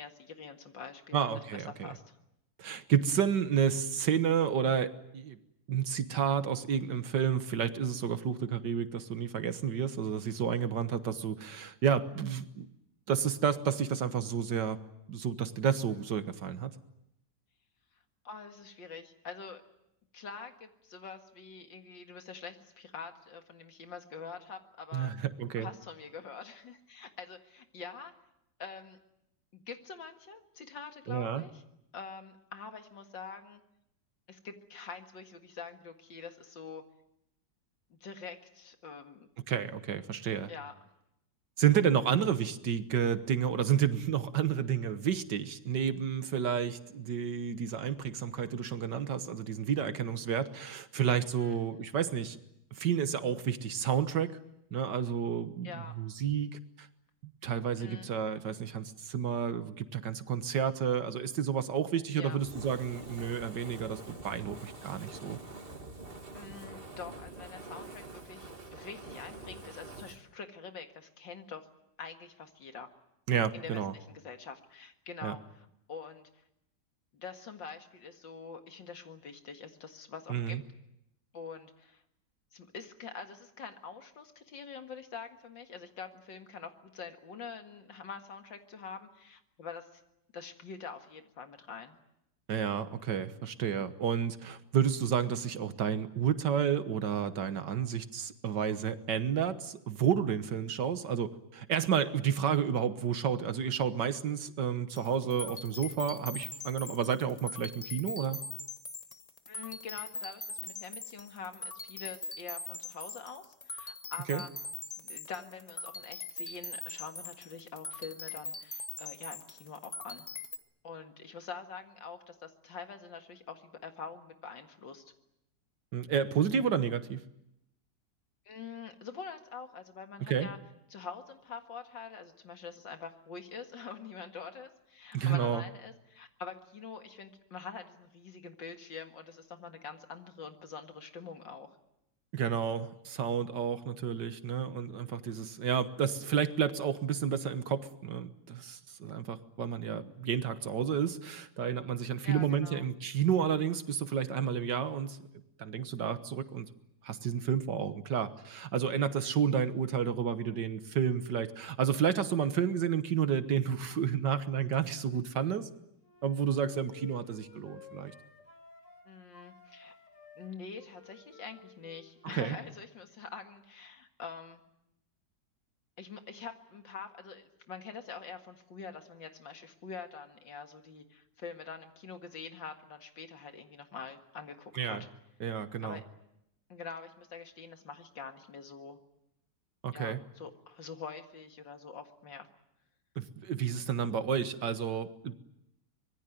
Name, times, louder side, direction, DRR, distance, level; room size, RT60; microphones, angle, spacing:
voice 1, 0.0-2.2 18.2-19.6 20.1-25.1 25.6-28.1 28.6-29.0 29.5-31.6 31.9-33.6 34.3-36.8 37.9-39.3 40.5-40.7 51.4-51.6 55.6-55.9 57.8-58.1 62.2-62.4 66.3-71.7 72.0-72.9 73.5-76.4 77.1-80.6 81.3-82.0 82.5-90.0 90.3-92.0 109.5-114.5 115.0-120.3 120.8-125.0 128.5-130.6 130.9-141.7 152.2-152.9 169.1-169.9 170.4-174.6 176.0-185.1 185.8-186.0 186.7-189.0 189.9-192.5, left 5 dB, 85° left, 6 dB, 2.6 m, -45 dB
voice 2, 1.1-1.9 2.6-5.4 5.7-12.7 13.1-14.8 15.1-16.7 24.9-25.7 31.1-31.5 39.5-40.5 41.6-52.4 52.7-54.4 54.7-56.9 57.2-65.4 73.3-73.9 75.2-75.4 80.3-80.6 92.5-108.4 114.3-114.4 125.9-127.2 130.3-130.5 135.1-135.6 142.3-155.2 155.6-156.7 157.0-165.7 166.2-168.1 172.2-172.6 184.8-185.0 185.4-186.0 189.8-190.2 193.2-195.4, right 8 dB, 70° right, 11 dB, 1.9 m, -31 dB
Fire, 62.4-70.2, right 2 dB, 30° right, 2.7 m, -46 dB
sound 1, 104.9-120.6, left 3 dB, 20° left, 1.4 m, -42 dB
Wind instrument woodwind instrument, 166.0-169.0 169.3-172.6, left 5 dB, 70° left, 5.6 m, -55 dB
25.5 x 21.5 x 9.3 m, 0.82 s
omnidirectional pair, 2.0 m